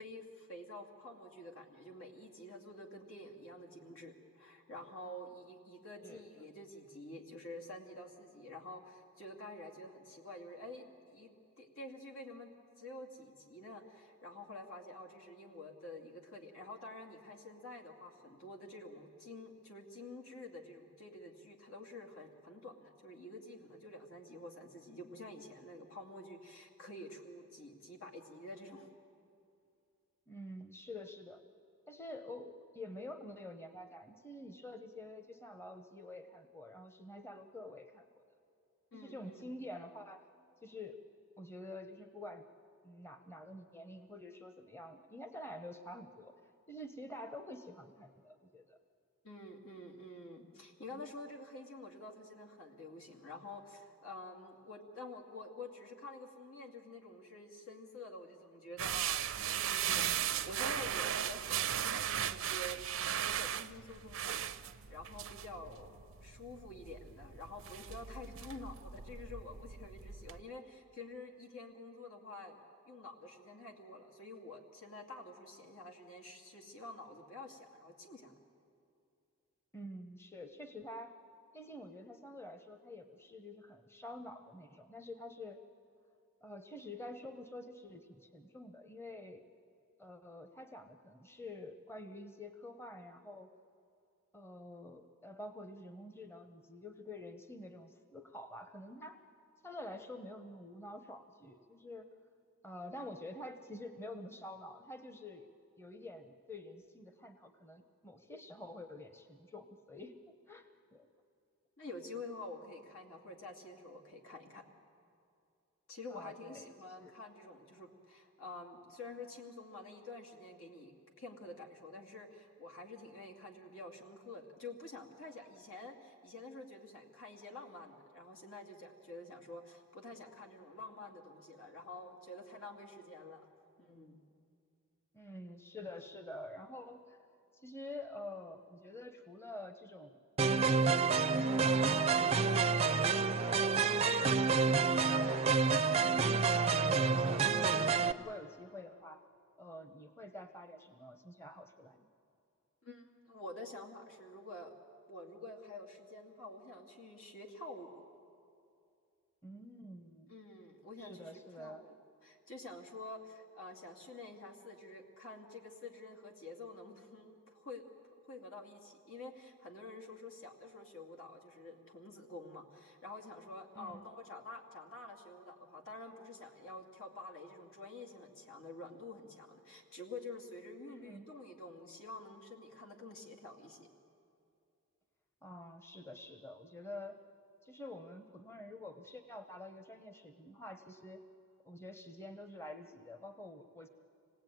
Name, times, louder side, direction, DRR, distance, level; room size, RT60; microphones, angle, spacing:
voice 1, 0.0-11.3 11.6-12.5 12.8-28.9 38.9-39.5 49.2-62.8 63.3-72.6 72.9-78.3 111.8-114.6 115.9-133.5 133.8-134.2 152.8-154.7 155.1-158.1 160.3-161.9 162.2-167.8 168.3-183.9, left 2 dB, 80° left, 1 dB, 2.6 m, -49 dB
voice 2, 30.3-31.4 31.9-38.2 38.9-40.2 40.6-41.0 41.4-42.5 42.8-46.3 46.7-48.8 50.9-51.0 79.7-81.2 81.5-85.6 86.4-89.4 90.0-93.5 94.3-99.2 99.6-102.1 102.6-105.5 105.8-110.2 110.5-111.1 116.1-116.7 117.0-117.1 135.1-137.2 137.5-140.2 140.6-144.2 144.5-146.0 146.5-149.2 149.6-152.1 159.4-160.3 161.0-161.8 173.7-174.0 180.9-181.3 185.4-187.2 187.6-191.2 191.6-193.9, left 1 dB, 10° left, 7 dB, 0.8 m, -48 dB
sound 1, 58.8-70.4, right 10 dB, 80° right, 0.6 m, -37 dB
sound 2, 140.4-148.1, right 4 dB, 30° right, 0.5 m, -29 dB
26.0 x 18.5 x 9.2 m, 2.5 s
head